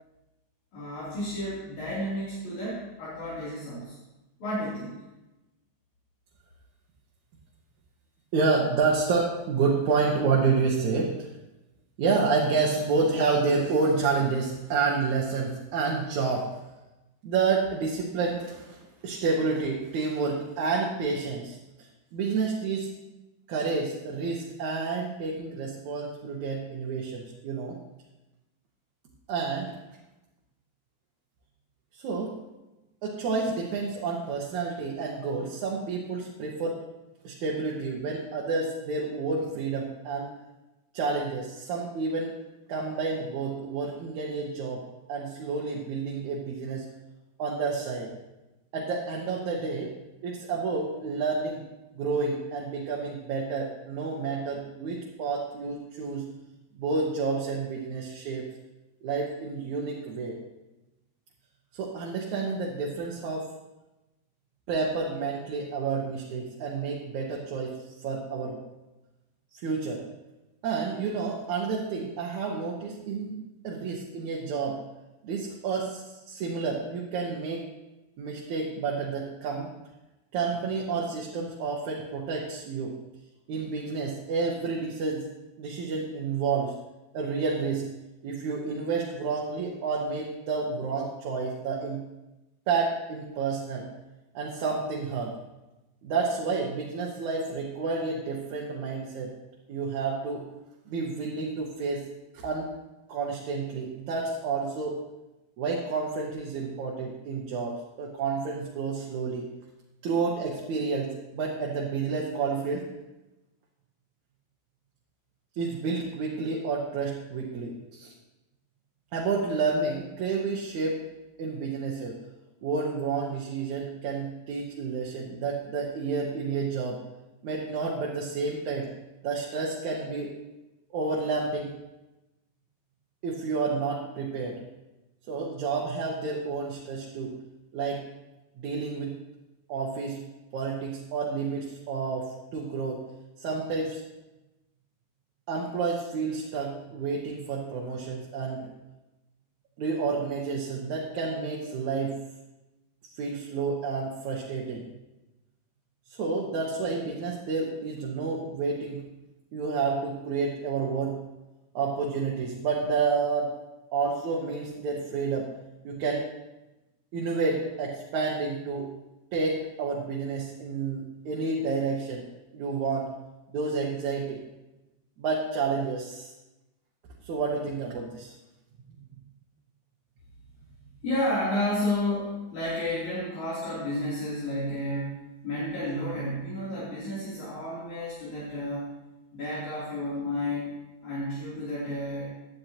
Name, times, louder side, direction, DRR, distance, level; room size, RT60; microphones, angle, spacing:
voice 1, 0.7-4.0 4.4-5.0 181.0-188.9 189.3-190.8 191.0-192.3, left 1 dB, 75° left, -10 dB, 4.6 m, -31 dB
voice 2, 8.3-11.1 12.0-16.5 17.2-21.6 22.1-22.9 23.5-27.8 29.3-29.7 32.0-32.4 33.0-36.8 37.2-40.3 40.9-42.3 42.7-44.8 45.1-46.8 47.4-48.1 48.7-49.9 50.2-51.6 51.9-56.2 56.8-58.4 59.0-60.4 61.7-63.5 64.7-67.8 68.0-68.6 69.6-70.0 70.6-73.4 73.6-74.8 75.2-77.6 78.2-79.7 80.3-82.9 83.5-85.2 85.6-86.7 87.1-87.8 88.2-92.0 92.7-93.9 94.3-95.3 96.0-99.3 99.7-100.4 100.9-102.0 102.3-102.7 103.1-105.0 105.6-109.5 110.0-112.9 115.6-118.1 119.1-121.0 121.4-122.2 122.6-127.0 127.4-128.9 129.2-130.3 130.9-131.8 133.2-134.6 135.3-137.3 137.7-138.0 138.6-139.1 139.7-140.2 140.5-143.0 143.4-144.0 145.5-148.7 149.8-152.1 153.2-154.8 156.1-159.0 159.5-161.2 161.7-163.5 163.9-165.5 165.8-166.3 167.1-168.9 169.3-172.3 172.5-173.1 173.5-174.4 175.2-176.3 177.3-178.3, right 4 dB, 75° right, -2 dB, 2.6 m, -29 dB
16.0 x 10.5 x 2.9 m, 1.0 s
omnidirectional pair, 3.4 m